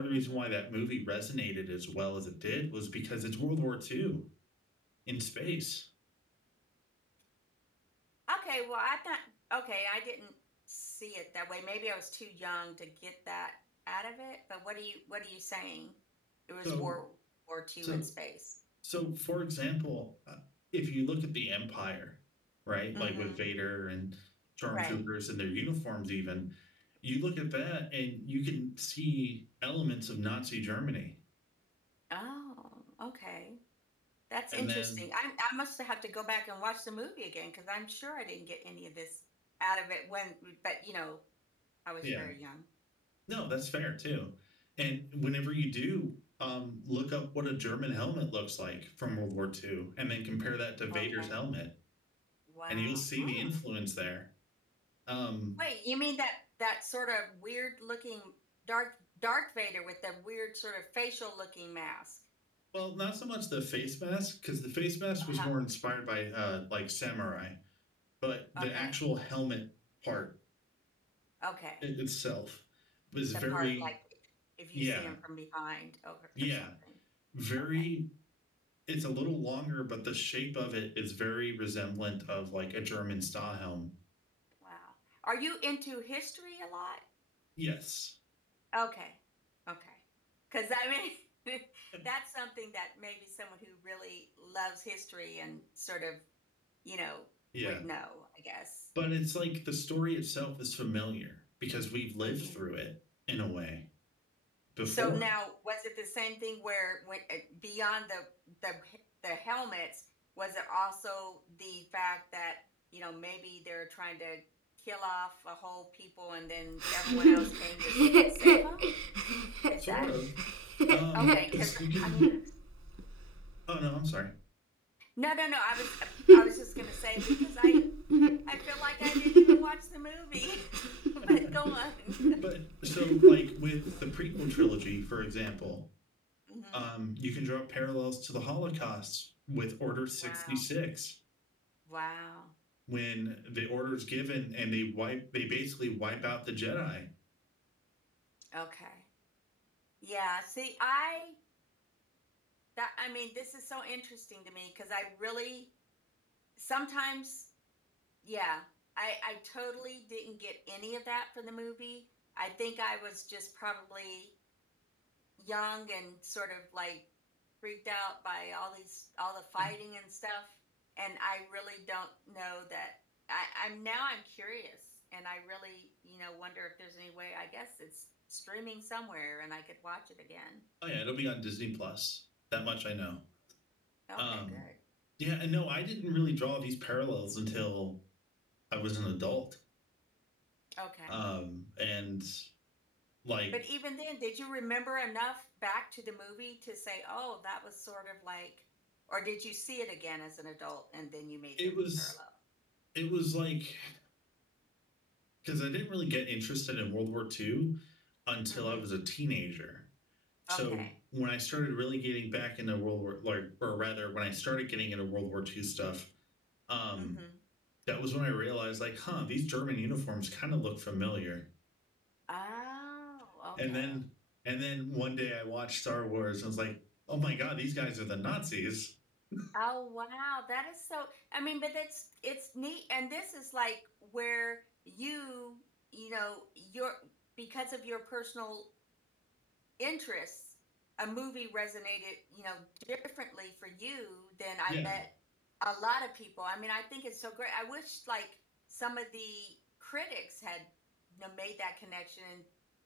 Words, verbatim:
the reason why that movie resonated as well as it did was because it's World War Two in space. Okay, well, I thought, okay, I didn't see it that way. Maybe I was too young to get that out of it. But what are you what are you saying? It was So, World War Two in so, space. so for example, uh, if you look at the Empire, right, like with Mm-hmm. Vader and Right. stormtroopers and their uniforms, even you look at that and you can see elements of Nazi Germany, Oh, okay. That's and then interesting. I I must have to go back and watch the movie again because I'm sure I didn't get any of this out of it when, but you know, I was yeah. very young. No, that's fair too. And whenever you do, um, look up what a German helmet looks like from World War Two, and then compare that to Vader's Okay. helmet, and you'll Wow. see the Oh. influence there. Um, Wait, you mean that that sort of weird looking Darth Darth Vader with the weird sort of facial looking mask? well, not so much the face mask, because the face mask was Uh-huh. more inspired by uh, like samurai, but the Okay. actual helmet part Okay. i- itself was The part very, like if you see yeah, him from behind or, or yeah, something. Okay. very. It's a little longer, but the shape of it is very resemblant of like a German Stahlhelm. Wow. Are you into history a lot? Yes. Okay. Okay. Because I mean, that's something that maybe someone who really loves history and sort of, you know, Yeah. would know, I guess. But it's like the story itself is familiar because we've lived hmm through it in a way So before. now, was it the same thing where when uh, beyond the the the helmets, was it also the fact that, you know, maybe they're trying to kill off a whole people and then everyone else came to s- save them? Is Sort that of. Um, okay? Because it's I mean, oh no, I'm sorry. no, no, no. I was I was just gonna say because I I feel like I didn't even watch the movie, but go on. But so like with the prequel trilogy, for example, hmm um, you can draw parallels to the Holocaust with Order Wow. sixty-six. Wow. When the order is given and they wipe, they basically wipe out the Jedi. Okay. Yeah. See, I that I mean, this is so interesting to me because I really sometimes, yeah, I I totally didn't get any of that from the movie. I think I was just probably young and sort of like freaked out by all these all the fighting and stuff, and I really don't know that I, I'm now I'm curious and I really, you know, wonder if there's any way. I guess it's streaming somewhere and I could watch it again. Oh yeah, it'll be on Disney Plus. That much I know. Okay, Um, good. yeah, and no, I didn't really draw these parallels until I was an adult. Okay. Um, and But like, even then, did you remember enough back to the movie to say, "Oh, that was sort of like," or did you see it again as an adult and then you made the it was, parallel? it was like, because I didn't really get interested in World War Two until I was hmm a teenager. So Okay. when I started really getting back into World War, like, or rather, when I started getting into World War Two stuff, um, hmm that was when I realized, like, huh, these German uniforms kind of look familiar. Oh, And okay. then, and then one day I watched Star Wars and was like, oh my God, these guys are the Nazis. Oh wow, that is so. I mean, but it's it's neat, and this is like where you, you know, your because of your personal interests, a movie resonated, you know, differently for you than I Yeah. bet a lot of people. I mean, I think it's so great. I wish like some of the critics had, you know, made that connection and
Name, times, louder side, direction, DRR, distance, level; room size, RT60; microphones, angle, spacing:
voice 1, 0.0-4.2 5.1-5.9 16.6-16.9 17.8-18.1 18.8-20.4 20.7-22.1 22.7-24.3 24.6-26.7 27.0-31.1 34.5-35.0 42.0-42.3 43.3-44.3 44.8-46.1 46.4-51.7 52.7-54.2 55.1-55.6 62.7-67.5 68.2-69.6 70.0-70.3 71.8-72.6 73.1-73.8 74.7-75.2 76.3-76.7 77.3-78.0 78.9-83.9 87.6-88.1 91.9-92.0 97.5-97.8 99.0-101.4 101.6-102.9 103.3-103.8 104.8-105.2 119.8-120.3 120.9-122.2 123.7-124.3 131.2-131.5 132.4-135.8 136.7-141.1 142.9-147.1 180.8-182.2 182.5-183.2 184.2-184.6 185.2-187.9 188.7-189.5 191.1-192.5 193.2-193.5 201.6-202.2 202.9-203.9 205.4-207.9 208.3-209.8 210.5-210.8 211.1-216.1 216.7-217.2 217.9-221.4 223.6-224.0 224.4-226.7 227.1-228.9 229.3-229.5 244.7-244.9, left 2 dB, 60° left, 3 dB, 4.0 m, -36 dB
voice 2, 8.3-10.3 10.7-13.6 13.9-15.9 16.5-17.1 17.5-18.5 22.9-23.4 24.7-25.0 32.1-32.5 33.0-33.6 34.3-39.1 39.6-41.2 41.9-42.6 50.9-51.3 52.5-53.5 55.6-58.3 58.7-59.0 59.2-62.2 65.3-65.5 68.6-68.9 71.4-71.8 73.5-73.9 74.6-76.6 77.8-77.9 84.6-84.9 85.2-87.0 88.7-89.2 89.7-90.0 90.5-96.2 96.8-97.2 97.6-98.8 102.2-102.6 104.8-108.2 108.6-109.0 109.2-110.0 110.4-112.6 112.9-114.4 114.8-118.9 119.7-120.1 121.1-121.7 122.0-122.4 125.2-127.8 128.1-130.7 131.1-132.4 133.0-133.1 136.5-136.9 140.2-140.6 141.9-142.5 148.5-149.0 150.0-151.3 152.8-155.6 156.6-157.4 158.2-158.7 159.0-162.0 162.4-164.3 165.4-167.0 167.6-170.6 171.0-172.9 173.3-174.8 175.1-178.0 178.3-180.6 184.1-184.7 190.7-191.1 193.5-198.5 199.1-201.7 202.0-202.1 208.5-208.9 210.5-210.9 217.0-217.4 222.3-224.0 229.5-234.6 234.9-235.6 235.9-237.0 237.4-238.6 239.8-240.4 241.0-245.1 245.6-248.3 248.7-249.6 249.8-250.6 251.1-252.4, equal, 10° left, 4 dB, 1.0 m, -40 dB
Chuckle chortle, 116.8-122.4 123.0-123.1 125.8-129.7 130.3-131.8 132.1-132.4 132.8-133.6 133.9-134.0 134.3-134.8 135.5-135.6, right 3 dB, 80° right, 1.6 m, -24 dB
14.5 x 8.8 x 2.5 m, 0.29 s
head